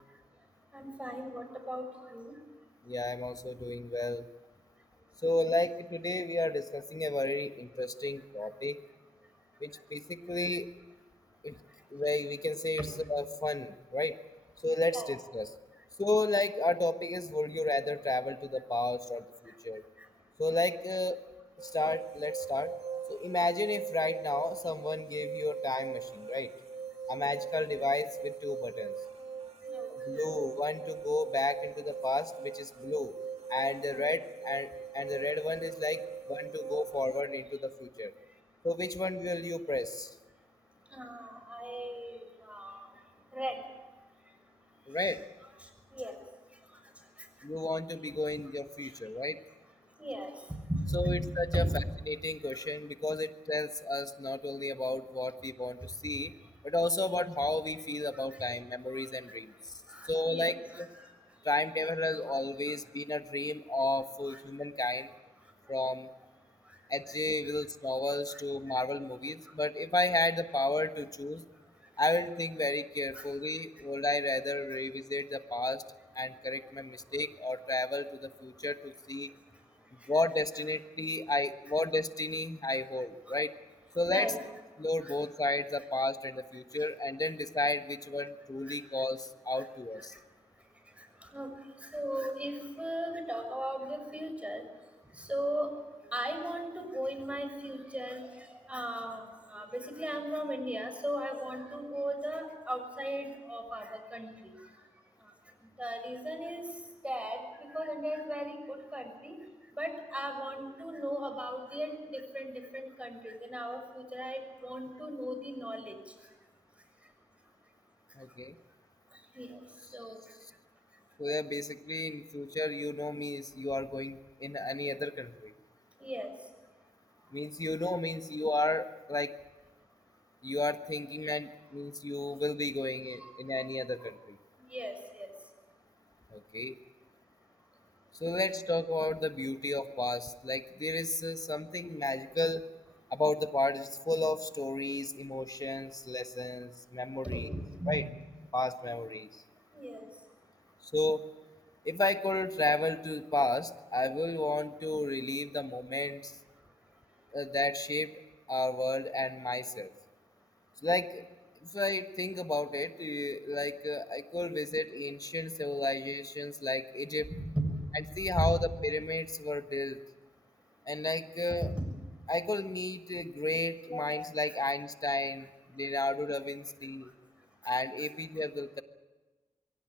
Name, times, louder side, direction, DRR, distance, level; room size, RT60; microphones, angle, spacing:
voice 1, 0.7-2.3 12.8-12.9 14.9-15.1 27.2-27.6 29.7-30.4 33.9-34.0 40.9-42.9 43.3-43.6 45.9-46.2 50.0-50.3 50.7-51.2 51.5-51.7 58.1-58.3 58.9-59.1 59.9-61.1 64.3-64.4 68.3-68.4 73.1-73.3 74.3-74.4 84.1-84.4 85.0-85.1 86.7-86.9 88.6-88.8 89.5-89.6 91.0-91.5 91.8-94.6 95.2-95.7 96.1-104.5 105.8-106.7 107.0-107.4 107.7-109.3 109.8-115.9 119.3-119.6 119.9-120.2 126.0-126.3 133.2-133.4 134.0-134.1 134.7-135.3 147.2-148.0 149.7-150.1 167.3-167.9 168.3-168.6 178.0-178.1, equal, 10° right, 6 dB, 6.7 m, -37 dB
voice 2, 2.8-4.3 5.2-8.8 9.6-10.7 11.4-11.6 11.9-14.2 14.6-15.5 16.0-19.8 20.4-21.2 21.6-22.7 23.1-26.5 27.1-28.9 30.0-33.1 33.5-36.0 36.3-38.1 38.6-40.1 44.9-45.2 47.4-49.4 50.9-56.3 56.6-59.5 60.1-60.9 61.4-65.1 65.7-66.1 66.9-71.4 72.0-75.8 76.1-79.3 80.1-83.5 83.9-84.3 84.8-90.1 118.2-118.5 119.9-120.0 121.2-125.5 127.3-129.3 130.4-134.4 136.3-136.7 138.2-142.6 143.1-147.5 147.9-148.0 148.5-149.3 150.9-151.2 151.8-156.3 157.3-158.1 158.5-159.9 160.8-161.2 161.7-167.3 167.9-170.0 170.9-171.7 172.3-175.5 175.7-177.1 177.6-178.8, left 2 dB, 30° left, 10 dB, 1.4 m, -33 dB
sound 1, 21.6-37.2, right 6 dB, 55° right, 2.4 m, -41 dB
23.0 x 17.5 x 8.9 m, 1.2 s
cardioid pair, 45°, 13 cm